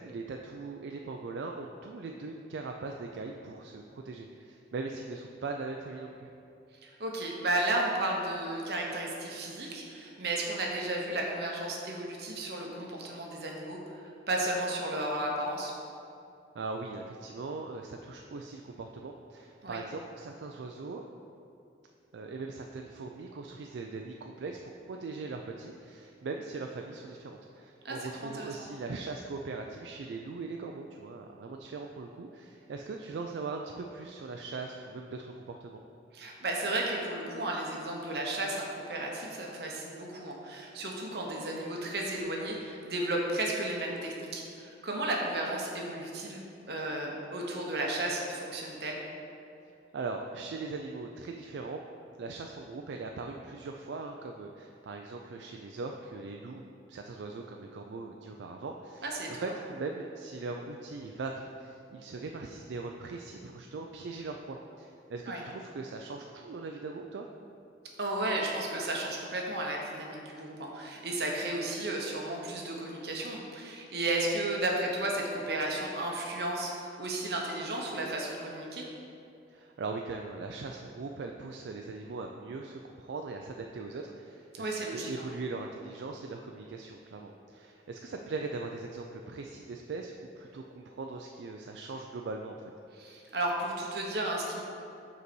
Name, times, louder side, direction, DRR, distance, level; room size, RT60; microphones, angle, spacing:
voice 1, 0.0-6.3 16.5-21.0 22.1-35.8 49.9-51.8 52.2-59.1 59.4-67.3 79.5-92.6, right 3 dB, 80° right, 2 dB, 0.4 m, -40 dB
voice 2, 6.8-13.8 14.3-15.7 19.6-19.8 27.8-28.7 36.1-46.4 46.7-49.0 59.0-59.4 65.3-65.4 68.0-78.8 84.6-85.1 93.0-94.6, right 1 dB, 60° right, -1 dB, 1.0 m, -33 dB
5.5 x 4.0 x 6.1 m, 2.6 s
head